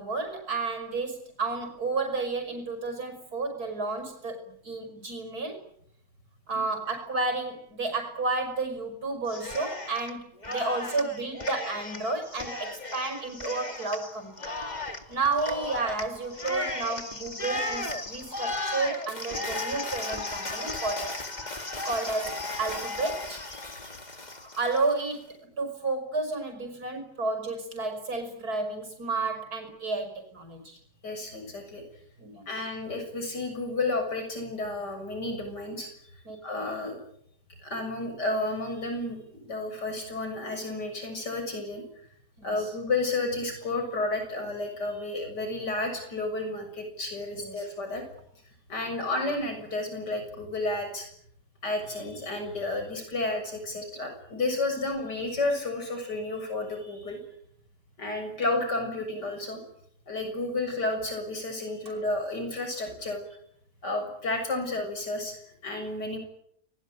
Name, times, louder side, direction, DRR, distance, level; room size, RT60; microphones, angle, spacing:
voice 1, 0.0-5.6 6.5-14.7 15.1-21.2 21.8-23.4 24.5-30.8 32.2-32.5 36.2-36.4 42.4-42.7 47.3-47.7, right 3 dB, 65° right, 5 dB, 5.8 m, -31 dB
Cheering, 9.3-10.1 10.4-24.9, left 2 dB, 25° left, 2.2 m, -35 dB
voice 2, 31.0-31.8 32.5-35.9 36.4-37.0 37.6-39.2 39.4-41.8 42.4-48.0 48.7-51.1 51.6-57.2 58.0-59.6 60.1-63.2 63.8-66.2, left 2 dB, 85° left, 5 dB, 7.5 m, -31 dB
29.0 x 21.0 x 9.1 m, 0.71 s
omnidirectional pair, 1.8 m